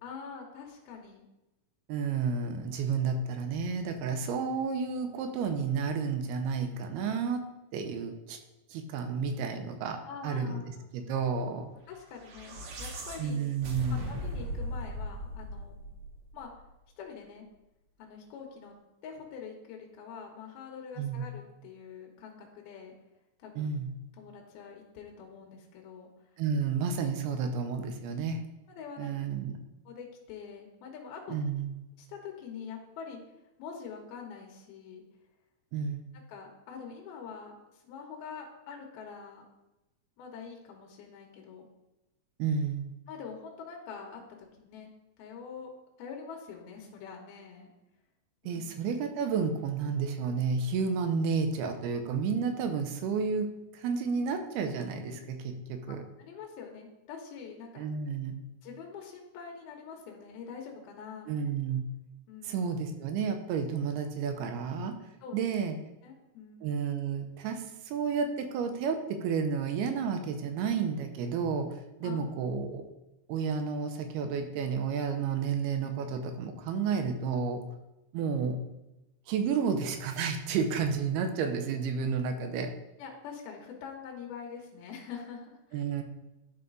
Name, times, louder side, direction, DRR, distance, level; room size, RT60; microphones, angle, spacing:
voice 1, 0.0-1.3 10.0-10.7 11.9-13.5 13.9-15.8 16.3-16.5 17.0-17.5 18.0-18.8 19.0-22.9 23.4-23.7 24.2-26.1 28.7-29.1 29.9-31.3 32.0-33.2 33.6-35.0 36.3-39.5 40.2-41.7 43.1-44.9 45.2-45.7 46.0-47.7 48.4-48.7 55.9-57.9 58.6-61.3 62.3-62.7 65.2-65.5 66.0-66.7 72.0-72.2 83.0-85.9, left 6 dB, 80° left, 0 dB, 2.9 m, -45 dB
voice 2, 1.9-7.5 7.7-8.4 8.7-11.7 13.2-14.1 21.0-21.2 23.6-23.9 26.4-28.4 29.0-29.6 31.3-31.7 35.7-36.0 42.4-42.9 48.5-56.0 57.8-58.3 61.3-61.8 62.5-65.0 65.3-65.8 66.6-72.9 73.3-77.6 78.1-78.6 79.3-82.7 85.7-86.0, right 5 dB, 90° right, 6 dB, 2.8 m, -31 dB
sound 1, 12.1-16.5, equal, 65° right, 2.4 m, -39 dB
11.5 x 4.0 x 3.7 m, 0.95 s
omnidirectional pair, 4.4 m